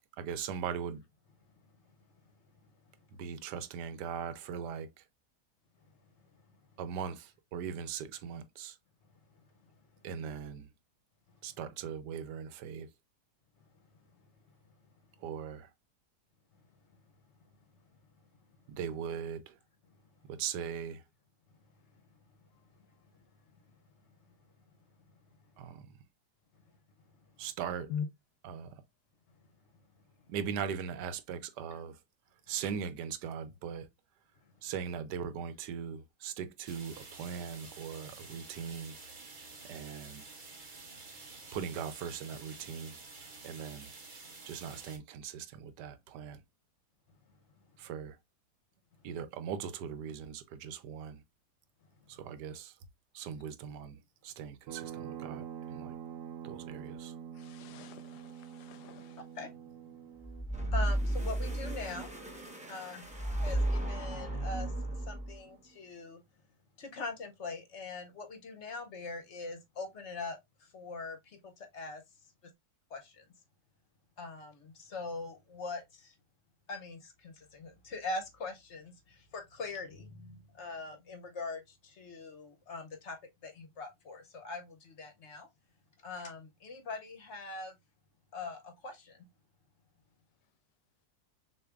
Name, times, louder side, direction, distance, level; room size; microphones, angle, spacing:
voice 1, 0.2-1.0 3.2-4.9 6.8-8.8 10.0-10.7 11.4-12.9 15.2-15.7 18.7-19.6 20.3-21.0 25.6-25.9 27.4-27.9 28.4-28.8 30.3-32.0 32.5-33.9 34.6-39.0 39.7-40.2 41.5-43.0 43.4-43.9 44.5-46.4 47.8-48.2 49.0-51.2 52.1-52.7 53.1-56.0 56.4-57.1, right 7 dB, 85° right, 1.2 m, -40 dB
sound 1, 36.7-45.0, right 3 dB, 35° right, 1.0 m, -50 dB
sound 2, 54.7-60.4, right 8 dB, 65° right, 0.9 m, -45 dB
voice 2, 57.4-59.2, left 7 dB, 80° left, 1.1 m, -41 dB
sound 3, 60.2-65.5, right 1 dB, 5° right, 0.7 m, -34 dB
voice 3, 60.7-62.1 62.7-63.0 63.4-64.7 65.1-66.2 66.8-72.0 72.9-73.2 74.2-76.1 76.7-83.2 83.4-85.5 86.0-87.7 88.3-89.3, left 3 dB, 55° left, 0.9 m, -42 dB
6.4 x 2.5 x 2.3 m
omnidirectional pair, 1.8 m